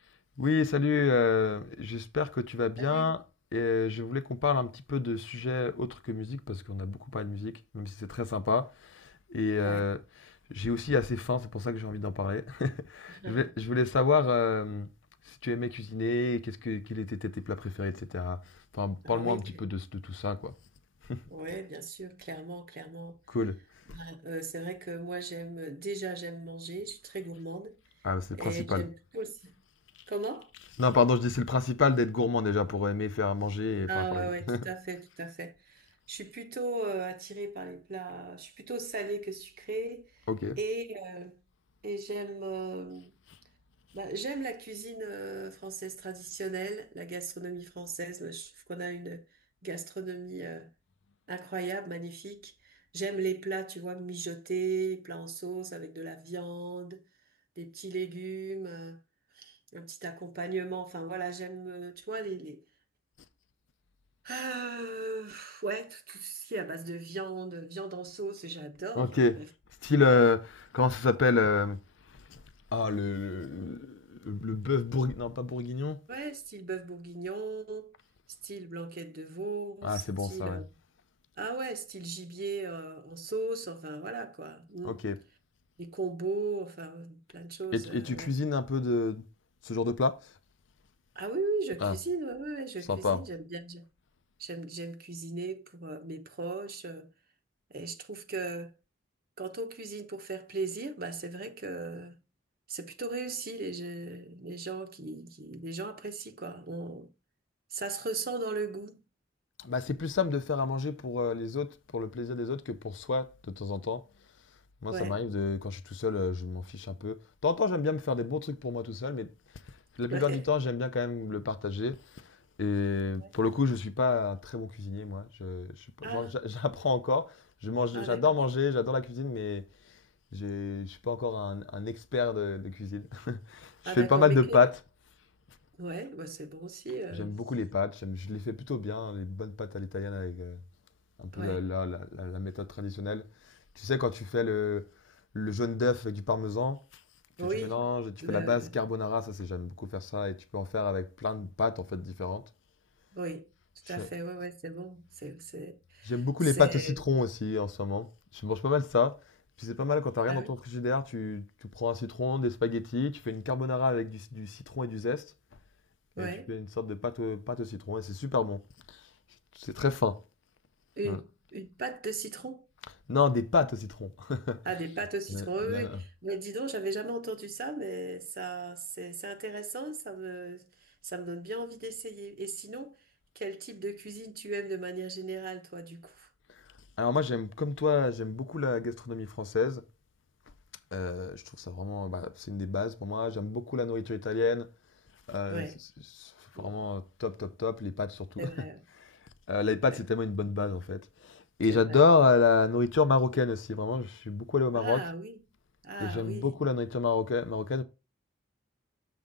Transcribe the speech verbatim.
Oui, salut, euh, j'espère que tu vas Salut. bien. Et euh, je voulais qu'on parle un petit peu de sujets autres que musique, parce qu'on a beaucoup parlé de musique, même si c'est très sympa. Et Ouais. euh, j'ai aussi assez faim, c'est pour ça que j'ai envie d'en parler. Je voulais, je voulais savoir euh, si tu aimais cuisiner, qu'est-ce que, quels étaient tes plats préférés, et cetera. Enfin, Ah parle-moi un oui, petit peu cl- de, de tout ça, quoi. ouais, bien sûr, clairement, clairement. Cool. Euh, c'est vrai que moi j'aime déjà j'aime manger, je suis très gourmande Ah, c'est le et principal. j'aime aussi. Comment? Non, pardon, je dis c'est le principal d'être gourmand déjà pour aimer faire manger. Et, enfin, pour Ah ouais, les... ouais, tout à fait, tout à fait. Je suis plutôt euh, attirée par les plats, je suis plutôt salée que sucrée Ok. et euh, et j'aime euh, bah, j'aime la cuisine euh, française traditionnelle, la gastronomie française. Je trouve qu'on a une gastronomie euh, incroyable, magnifique. J'aime les plats, tu vois, mijotés, plats en sauce avec de la viande, des petits légumes, euh, un petit accompagnement. Enfin voilà, j'aime, euh, tu vois, les, les... Euh, ouais, tout, tout ceci à base de viande, viande en sauce, j'adore. Ok. Bref. Style, euh, comment ça s'appelle euh, Ah, le, le, le- le bœuf bourguignon. Non, pas bourguignon. Ouais, style bœuf bourguignon, style blanquette de veau, Ah, c'est bon ça, style... ouais. euh, Ah ouais, style gibier euh, en sauce, enfin voilà quoi. Mm. Ok. Et, Les combos, enfin plein de choses. et tu euh, ouais. cuisines un peu de ce genre de plat? Ah oui, oui, je Ah, cuisine, ouais, ouais, ouais, je cuisine, sympa. j'aime bien, j'aime, j'aime j'aime cuisiner pour euh, mes proches. euh, et je trouve que quand on cuisine pour faire plaisir, bah, c'est vrai que c'est plutôt réussi, les, gens- les gens qui, qui- les gens apprécient, quoi. On, ça se ressent dans le goût. Bah, c'est plus simple de faire à manger pour euh, les autres, pour le plaisir des autres, que pour soi de temps en temps. Moi, ça Ouais. m'arrive de, quand je suis tout seul, euh, je m'en fiche un peu. De temps en temps, j'aime bien me faire des bons trucs pour moi tout seul, mais la plupart du temps, j'aime bien quand même le partager. Et pour le coup, je suis pas un très bon cuisinier, moi. Je, je suis pas- genre, Ah, j'a- j'apprends encore. Je mange, ah j'adore d'accord. manger, j'adore la cuisine, mais j'ai- je suis pas encore un, un expert de, de cuisine. Je Ah fais pas d'accord, mal mais de que... pâtes. Ouais, bah, c'est bon aussi. euh, J'aime beaucoup les pâtes. J'aime- je les fais plutôt bien, les bonnes pâtes à l'italienne avec euh, un peu la, Ouais. la- la- la- la méthode traditionnelle. Tu sais, quand tu fais le, le jaune d'œuf avec du parmesan, que tu Oui, mélanges, et tu fais la base le... carbonara, ça c'est j'aime beaucoup faire ça, et tu peux en faire avec plein de pâtes en fait différentes. oui, tout à Je- fait. Ouais, ouais, c'est bon. C'est, c'est, J'aime beaucoup les pâtes au c'est... citron aussi en ce moment. Je mange pas mal ça. Puis c'est pas mal quand t'as rien Ah dans ton oui, frigidaire, tu, tu prends un citron, des spaghettis, tu fais une carbonara avec du, du citron et du zeste, et tu fais ouais. une sorte de pâte au, pâte au citron, et c'est super bon. C'est très fin. Voilà. Une, une pâte de citron? Non, des pâtes au citron. Ah, des pâtes au Ouais, citron, oui, oui. ouais. Mais dis donc, j'avais jamais entendu ça, mais ça, c'est, c'est intéressant, ça me, ça me donne bien envie d'essayer. Et sinon, quel type de cuisine tu aimes de manière générale, toi, du coup? Alors moi j'aime, comme toi, j'aime beaucoup la gastronomie française. Euh, je trouve ça vraiment, bah, c'est une des bases pour moi. J'aime beaucoup la nourriture italienne. Euh, c'est Ouais, c'est vraiment top, top, top. Les pâtes surtout. c'est vrai, Euh, les pâtes, c'est ouais, tellement une bonne base en fait. Et c'est vrai. j'adore euh, la nourriture marocaine aussi. Vraiment, je suis beaucoup allé au Maroc Ah oui, et ah j'aime beaucoup oui. la nourriture marocaine. marocaine.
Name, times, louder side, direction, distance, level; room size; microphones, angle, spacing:
voice 1, 0.4-3.2 3.5-8.7 9.3-10.0 10.5-14.9 15.4-18.4 18.7-20.5 21.1-21.2 23.3-23.5 28.0-28.8 30.8-34.6 40.3-40.6 69.0-69.4 69.8-71.8 72.7-76.0 79.8-80.6 84.8-85.2 87.7-89.2 89.6-90.2 91.8-91.9 92.9-93.2 109.6-113.3 113.6-114.0 114.8-117.2 117.4-119.3 120.0-122.0 122.6-125.7 126.1-127.3 127.6-129.6 130.3-133.7 134.0-134.7 137.2-140.6 141.2-143.2 143.8-144.8 145.3-146.8 147.6-152.4 154.0-154.1 156.1-158.1 158.4-159.2 159.6-160.4 160.7-161.4 161.8-165.2 166.2-168.6 169.6-170.2 171.0-171.2 173.1-174.6 175.3-175.9 187.0-189.8 190.9-194.7 195.3-195.6 196.2-196.3 196.6-198.5 199.5-201.0 201.3-205.0 206.0-207.8, left 4 dB, 80° left, 0.6 m, -29 dB
voice 2, 2.8-3.1 9.6-9.9 13.1-13.5 19.0-19.5 21.3-23.2 23.9-27.8 28.4-29.5 30.1-30.5 33.9-40.1 40.6-41.4 41.8-43.1 43.9-49.2 49.6-50.7 51.3-57.0 57.6-59.0 59.4-62.6 64.2-69.5 76.1-77.9 78.4-80.7 81.4-85.0 85.8-88.3 91.2-93.9 94.4-97.1 97.7-98.7 99.4-102.2 102.7-107.1 107.7-109.0 114.9-115.2 120.1-120.4 123.2-123.3 126.0-126.3 127.9-128.2 133.8-134.6 135.8-137.3 141.3-141.7 147.4-147.9 148.2-148.7 153.1-153.5 153.9-156.1 156.4-156.9 160.3-160.5 166.2-166.5 171.0-172.7 174.6-183.0 183.3-186.3 195.5-195.8 196.5-196.7 198.4-198.8 199.9-200.0 201.7-202.0 204.7-205.4 205.8-206.6, right 3 dB, 50° right, 0.9 m, -37 dB
6.9 x 3.7 x 5.2 m
head